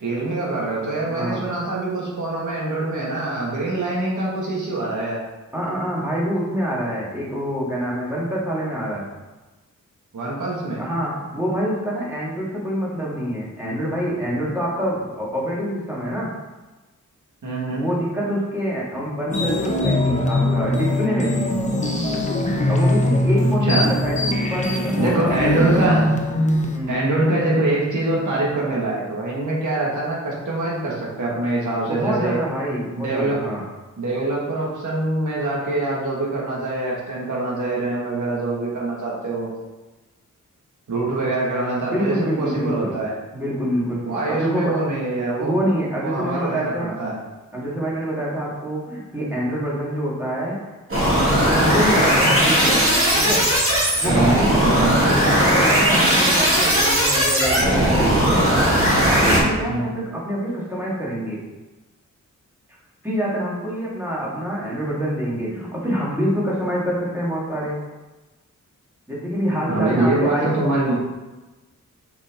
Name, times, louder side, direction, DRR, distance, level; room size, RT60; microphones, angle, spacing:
voice 1, 0.0-5.2 10.1-10.8 17.4-17.9 23.6-23.9 25.0-26.0 26.9-32.4 32.9-33.4 34.0-39.5 40.9-43.1 44.0-45.5 46.0-47.1 54.1-55.0 59.7-59.9 69.7-70.9, right 2 dB, 70° right, -5 dB, 2.2 m, -24 dB
voice 2, 5.5-9.0 10.8-16.3 17.8-21.5 22.7-25.9 26.6-26.9 31.8-33.6 41.9-42.9 43.3-44.7 45.4-46.9 47.5-52.9 53.1-53.5 54.0-55.0 55.3-58.5 59.1-61.4 63.0-67.8 69.1-70.5, equal, 5° right, -7 dB, 2.4 m, -26 dB
sound 1, 19.3-26.8, left 1 dB, 25° left, 0.9 m, -21 dB
sound 2, 50.9-59.4, equal, 45° right, 2.4 m, -18 dB
6.2 x 6.0 x 3.9 m, 1.1 s
wide cardioid pair, 120°, 31 cm